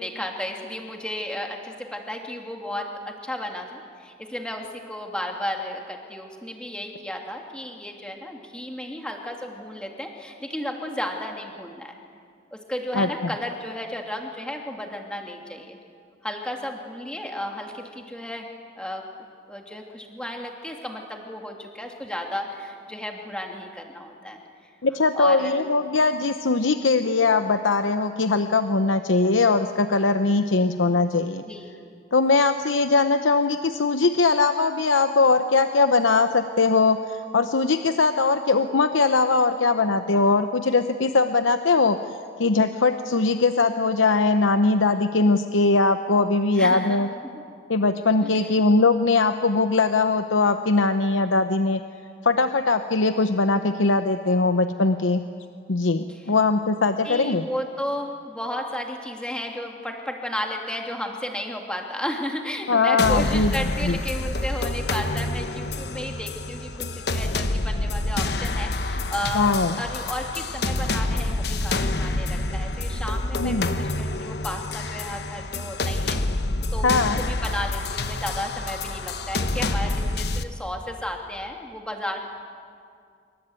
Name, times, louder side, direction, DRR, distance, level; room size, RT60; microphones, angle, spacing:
voice 1, 0.0-11.9 12.5-15.8 16.2-18.5 18.8-19.0 19.5-24.4 25.1-25.5 31.5-31.8 46.6-47.0 48.2-48.3 56.1-56.2 57.0-76.2 76.7-82.2, left 1 dB, 5° left, 1 dB, 2.8 m, -33 dB
voice 2, 24.8-31.4 32.1-42.0 42.4-47.1 47.7-51.8 52.2-55.3 55.7-57.4 62.7-63.5 63.8-64.0 69.3-69.8 73.4-73.8 76.8-77.2, left 3 dB, 85° left, 8 dB, 0.9 m, -21 dB
sound 1, 63.0-80.4, left 2 dB, 55° left, 1.2 m, -27 dB
26.5 x 24.0 x 9.1 m, 2.3 s
head